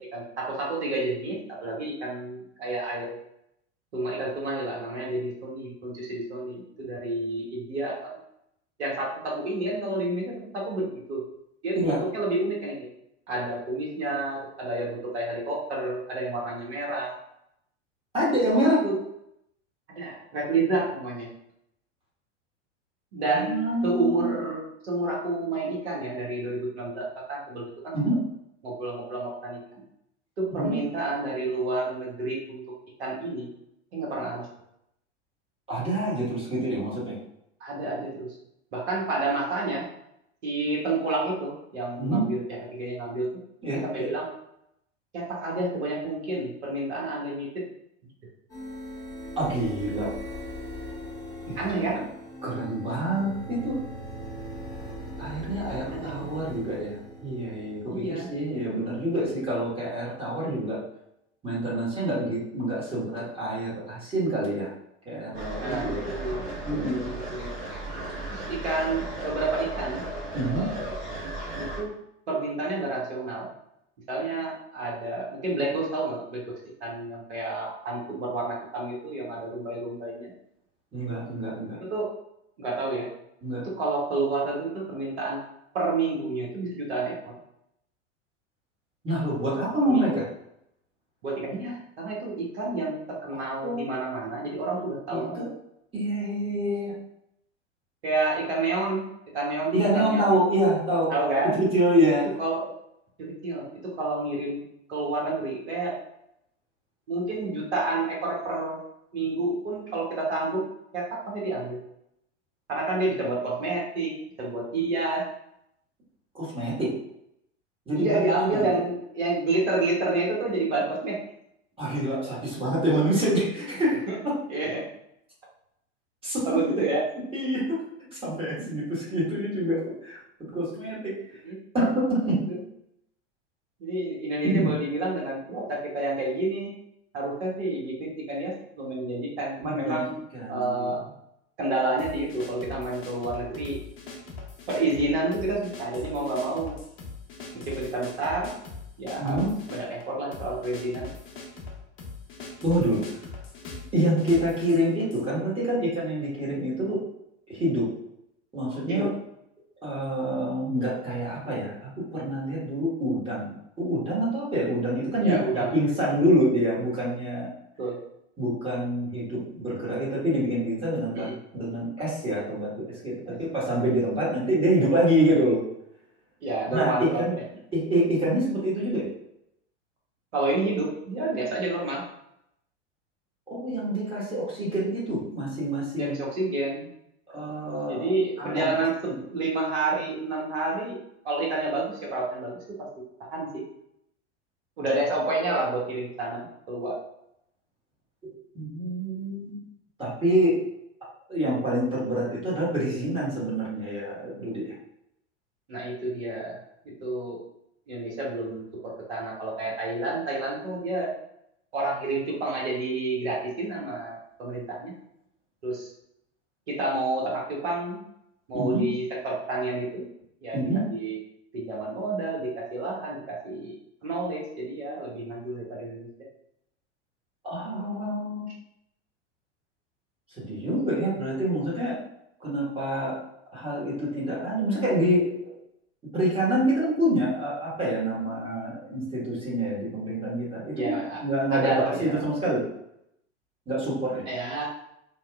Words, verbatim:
Ikan satu-satu tiga jenis, satu lagi ikan kayak air tuna, ikan tuna lah namanya jenis tuni, Luncius edisoni. Itu dari India asalnya. Yang sapu-sapu ini kan kalau di Indonesia sapu-sapu bentuk, dia Iya. bentuknya lebih unik yang ini. Ada kumisnya, terus ada yang bentuk kayak helikopter, ada yang warnanya merah. Ada yang merah. Itu ada red lizard namanya. Dan seumur Hmm. seumur aku main ikan ya dari dua ribu sembilan belas bahkan sebelum itu kan sempat Mhm. ngobrol-ngobrol sama petani ikan. Itu Mhm. permintaan dari luar negeri untuk ikan ini ini nggak pernah habis. Ada aja terus gitu ya maksudnya. Ada aja terus. Bahkan pada masanya si tengkulang itu yang Mhm. ngambil pihak ketiganya ngambil tuh dia Iya, sampai iya. bilang cetak aja sebanyak mungkin permintaan unlimited gitu. Ah, gila. Aneh kan? Keren banget itu. Airnya air Aneh. tawar juga ya. Iya, iya, kepikir Iya. sih. Iya bener juga sih kalau kayak air tawar juga maintenance-nya nggak git nggak seberat air asin kali ya? Kayak air laut Nah, itu. itu dia. Mhm. Terus ikan beberapa ikan Mhm. eh, itu permintaannya nggak rasional. Misalnya ada mungkin black ghost tahu nggak? Black ghost ikan yang kayak hantu berwarna hitam itu yang ada rumbai-rumbainya. Enggak, enggak, enggak. Itu tuh nggak tahu ya. Enggak. Itu kalau keluar negeri itu permintaan per minggunya itu bisa jutaan ekor Nah, loh buat apa per sama minggu mereka? buat ikan iya karena itu ikan yang terkenal di Oh, mana-mana jadi orang tuh udah tahu itu banget iya, iya, iya, iya. kayak ikan neon ikan neon tuh Iya, ikan neon yang tahu. Iya, tahu. tahu kan Kecil-kecil ya. itu kalau kecil-kecil itu kalau ngirim ke luar negeri kayak mungkin jutaan ekor per minggu pun kalau kita sanggup cetak pasti diambil karena kan dia bisa buat kosmetik bisa buat hias Kosmetik. Jadi iya bahan diambil yang kosmetik. yang glitter glitternya itu tuh jadi bahan kosmetik. Ah, gila, sadis banget ya manusia nih. Iya bagus Sampai, itu ya. iya, sampai segitu-segitunya juga buat kosmetik. Mm, itu jadi Indonesia boleh dibilang dengan cuaca kita yang kayak gini harusnya sih bisnis ikan hias lumayan menjanjikan cuman memang Menjanjikan, eh, iya. kendalanya sih itu kalau kita main ke luar negeri perizinan tuh kita susah jadi mau nggak mau meskipun kita besar ya harus Hmm. banyak effort lah soal perizinan. Waduh, yang kita kirim itu kan berarti kan ikan yang dikirim itu hidup. Maksudnya Hidup eh, nggak kayak apa ya? Aku pernah lihat dulu udang. Udang atau apa ya? Udang itu kan ya di- udang dipingsan dulu dia, bukannya betul. bukan hidup bergerak tapi dibikin pingsan dengan Mm-mm. dengan es ya atau batu es gitu. Tapi pas sampai di tempat nanti dia hidup lagi gitu loh. Ya Nah, dorman tuh ikan akhirnya i- i- ikannya seperti itu juga ya? kalau ini hidup dia biasa aja normal Oh, yang dikasih oksigen itu dia masing-masing bisa oksigen eh jadi alam. perjalanan lima hari enam hari kalau ikannya bagus ya perawatannya bagus tuh pasti tahan sih udah ada S O P-nya lah buat kirim ke sana keluar. Hmm, tapi yang paling terberat itu adalah perizinan sebenarnya ya, Dudi. Nah itu dia itu Indonesia belum support ke sana kalau kayak Thailand Thailand tuh dia orang ngirim cupang aja digratisin sama pemerintahnya terus kita mau ternak cupang mau Mhm, di sektor pertanian itu ya mhm. dikasih pinjaman modal dikasih lahan dikasih knowledge jadi ya lebih maju daripada Indonesia. Oh, sedih juga ya. Berarti maksudnya kenapa hal itu tidak ada? Maksudnya kayak di perikanan kita kan punya eh, apa ya nama institusinya ya di pemerintahan kita. Itu Ya nggak nggak ada ada lah fasilitas kita sama sekali, nggak support ya. ya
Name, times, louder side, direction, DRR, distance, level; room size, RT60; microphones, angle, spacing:
voice 1, 0.1-3.2 3.9-8.2 8.8-11.2 11.6-11.8 12.1-12.9 13.3-17.1 18.8-19.0 19.9-21.3 23.1-27.9 28.6-29.8 30.4-32.6 33.0-33.5 33.9-34.5 37.6-38.3 38.7-39.9 40.4-42.4 42.7-43.3 43.8-44.3 45.1-47.6 51.5-52.0 55.9-56.3 57.9-58.3 65.6-67.5 68.3-70.0 70.5-71.0 71.6-71.9 72.3-73.5 74.1-76.4 76.8-80.3 81.8-82.1 82.6-83.1 83.6-85.4 85.7-87.3 89.8-90.2 91.2-95.5 98.0-99.1 99.3-100.4 101.1-101.6 102.4-102.7 103.2-104.6 104.9-105.9 107.1-108.8 109.1-110.6 110.9-111.8 112.7-115.2 118.0-121.2 124.1-124.2 124.5-124.9 126.4-127.0 131.4-131.6 132.5-132.6 133.8-136.7 137.1-140.1 140.5-141.0 141.6-143.8 144.7-146.8 147.5-148.5 149.0-151.1 158.9-159.1 165.2-165.7 167.8-168.0 171.1-171.4 173.3-173.4 176.4-177.4 180.3-182.0 185.9-186.9 187.9-191.0 191.2-192.5 193.3-193.6 194.8-197.0 205.7-206.6 207.0-207.4 207.9-211.1 211.7-214.9 215.6-215.9 216.7-218.0 218.5-220.1 220.4-220.6 220.9-221.2 221.5-223.7 224.0-226.1 240.7-241.2 241.5-242.2 244.3-244.7, right 2 dB, 70° right, -3 dB, 1.0 m, -29 dB
voice 2, 18.1-18.8 23.3-24.3 27.9-28.2 30.6-30.8 35.7-37.2 42.0-42.3 43.6-44.1 49.4-50.1 51.5-51.6 52.4-53.8 55.2-60.8 61.4-64.7 65.0-66.1 66.6-67.1 70.3-70.7 80.9-81.8 83.4-83.6 89.0-90.3 93.6-93.8 95.1-95.5 95.9-96.9 99.7-101.1 101.5-102.3 116.3-116.9 117.9-118.7 121.8-124.3 126.2-126.6 127.3-127.8 128.1-130.2 130.5-131.1 131.7-132.4 134.4-134.7 139.7-140.1 140.3-140.9 149.2-149.5 152.6-153.0 153.9-157.0 157.5-157.9 158.5-159.1 159.8-167.5 168.4-171.3 171.5-175.6 176.7-177.3 177.7-179.1 183.5-186.1 187.3-188.1 188.4-188.7 198.5-199.7 200.0-200.6 201.3-204.7 218.5-218.9 220.5-220.8 227.4-228.5 230.4-232.0 232.4-233.2 233.5-235.5 236.1-242.6 243.7-244.2, right 1 dB, 15° right, -7 dB, 1.2 m, -26 dB
sound 1, 48.5-60.1, left 1 dB, 10° left, 0.9 m, -40 dB
sound 2, 65.3-71.8, right 1 dB, 35° right, 1.3 m, -35 dB
sound 3, 142.0-155.3, left 3 dB, 35° left, 0.7 m, -41 dB
2.9 x 2.2 x 2.2 m, 0.77 s
figure-of-eight pair, 85°, 35 cm